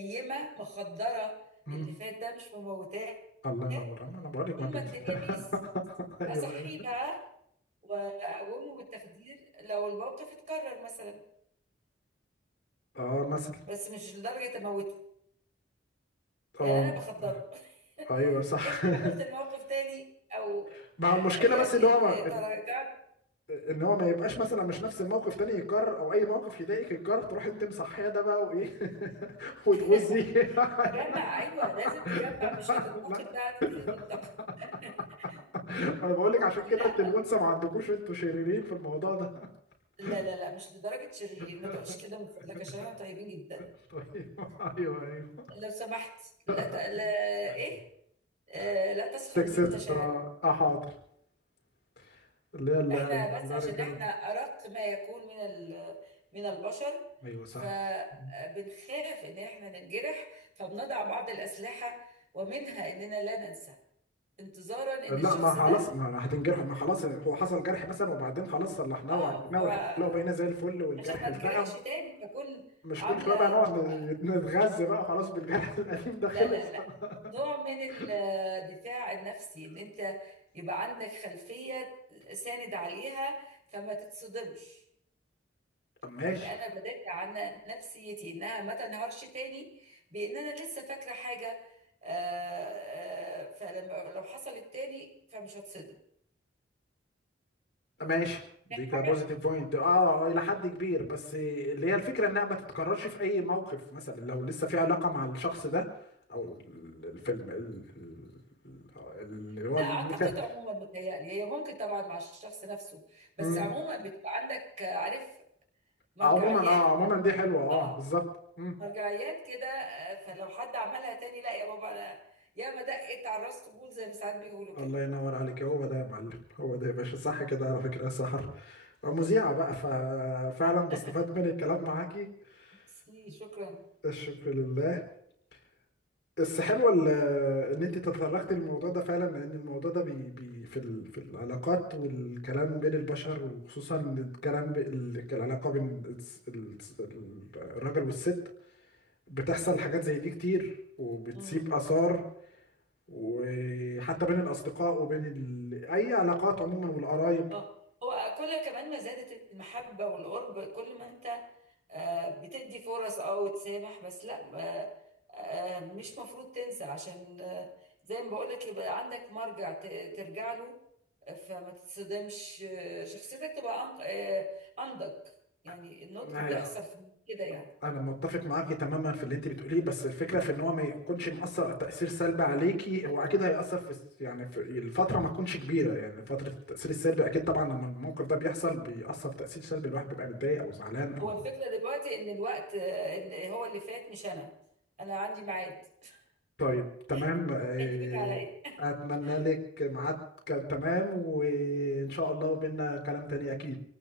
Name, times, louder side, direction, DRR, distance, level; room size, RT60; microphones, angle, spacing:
voice 1, 0.0-1.4 1.7-3.1 3.7-3.9 4.6-5.4 6.3-7.2 7.8-11.2 13.6-14.9 16.6-17.7 18.0-18.4 18.6-20.0 20.3-20.8 21.0-22.9 29.7-30.0 30.8-32.7 33.2-34.2 34.6-34.9 35.2-35.4 36.6-37.1 40.0-43.6 45.5-46.1 46.5-47.8 48.5-50.1 52.9-56.0 56.3-57.0 57.6-62.0 62.3-63.8 64.4-65.8 69.1-70.2 71.0-72.6 73.0-74.0 76.3-76.8 77.3-84.8 86.3-91.6 92.0-95.9 98.7-99.2 109.7-115.3 116.1-116.8 117.7-118.0 118.7-122.2 122.5-124.9 130.9-131.0 133.1-133.8 151.3-151.7 157.5-157.6 158.0-161.4 161.9-164.9 165.3-167.7 168.1-170.8 171.3-175.2 175.6-177.7 191.2-194.5 195.0-195.7 196.0-196.2 197.1-197.2 197.8-198.8 199.2-199.4, right 1 dB, 40° right, 2 dB, 5.1 m, -37 dB
voice 2, 3.4-4.8 5.1-5.2 5.7-6.7 12.9-13.6 16.5-17.0 18.1-19.1 21.0-22.4 23.5-31.4 32.0-33.2 35.7-39.5 40.0-40.2 41.6-41.8 43.9-45.3 46.5-46.6 49.4-50.8 52.5-54.0 57.2-57.6 65.1-71.7 72.8-76.6 86.0-86.5 98.0-98.4 98.7-105.9 106.3-108.2 108.6-110.3 113.4-113.7 116.2-118.2 118.6-118.7 124.8-132.3 134.0-135.0 136.4-146.2 146.5-148.4 149.3-150.7 151.0-152.2 153.1-157.5 175.7-175.8 176.2-176.7 177.8-191.3 196.6-198.4 198.8-200.2 200.5-203.7, left 1 dB, 65° left, 1 dB, 4.3 m, -30 dB
27.0 x 19.0 x 2.7 m, 0.69 s
head